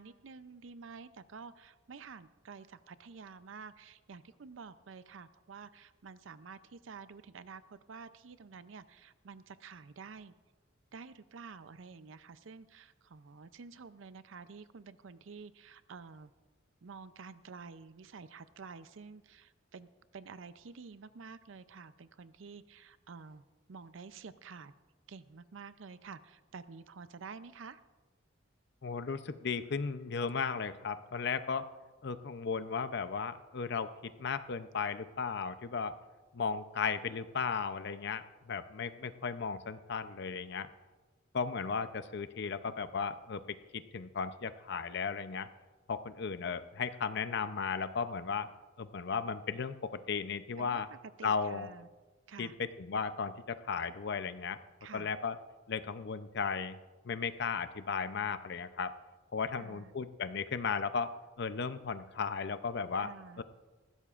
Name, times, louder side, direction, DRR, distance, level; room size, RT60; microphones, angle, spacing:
voice 1, 0.0-10.3 10.9-16.3 16.8-19.9 20.1-23.4 23.7-24.7 25.1-27.8 50.6-51.9 52.3-52.6 54.8-55.1 59.5-59.9 63.0-63.4, right 5 dB, 70° right, 14 dB, 0.5 m, -50 dB
voice 2, 28.8-31.7 32.0-35.9 36.3-40.7 41.3-45.5 45.9-48.5 48.8-50.9 51.2-51.7 52.4-54.6 54.9-55.4 55.7-56.8 57.0-58.9 59.3-63.1 63.4-63.5, left 5 dB, 60° left, 12 dB, 0.6 m, -35 dB
19.0 x 15.0 x 2.5 m, 1.2 s
head